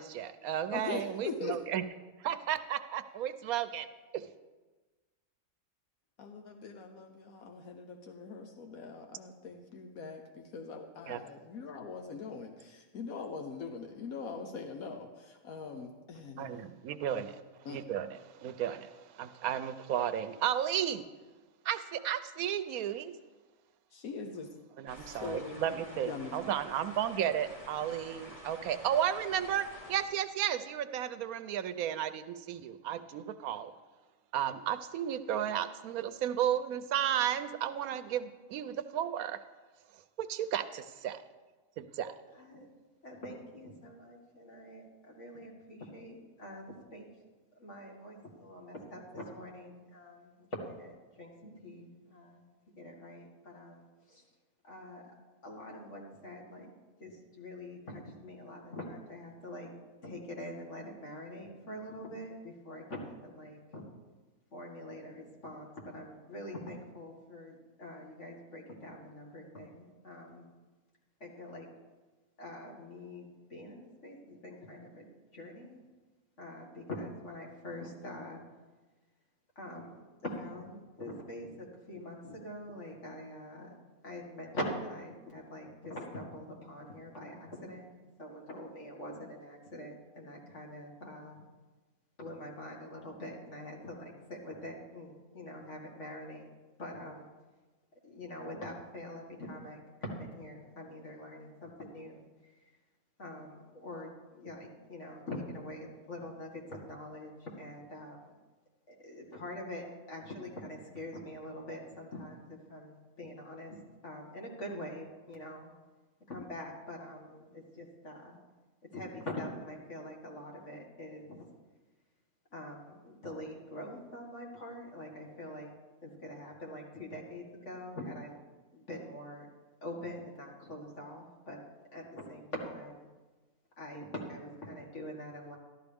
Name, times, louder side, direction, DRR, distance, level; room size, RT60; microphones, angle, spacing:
voice 1, 0.0-1.8 2.2-3.9 4.1-4.3 11.1-11.2 16.4-17.3 17.7-21.0 21.6-23.1 24.8-33.7 34.3-39.4 40.2-41.2 41.8-42.1, right 10 dB, 75° right, 12 dB, 1.1 m, -33 dB
voice 2, 0.7-1.6 6.2-16.7 17.2-17.3 17.6-17.8 23.9-24.5 24.9-26.4, left 4 dB, 75° left, 4 dB, 1.3 m, -42 dB
sound 1, 24.9-30.0, equal, 25° left, 2.3 m, -49 dB
voice 3, 42.3-42.7 43.0-47.1 47.5-52.4 52.8-54.2 54.6-55.1 55.4-56.7 57.0-59.7 60.0-63.8 64.5-70.5 71.2-71.7 72.4-75.1 75.3-75.8 76.4-78.4 79.6-83.7 84.0-91.4 92.2-96.5 96.8-97.3 98.0-102.5 103.2-108.3 108.9-115.7 116.3-118.3 118.9-121.5 122.5-125.7 126.0-128.4 128.7-129.5 129.8-131.6 131.9-133.1 133.8-135.6, left 1 dB, 55° left, -2 dB, 2.5 m, -44 dB
13.5 x 12.5 x 3.5 m, 1.2 s
omnidirectional pair, 1.5 m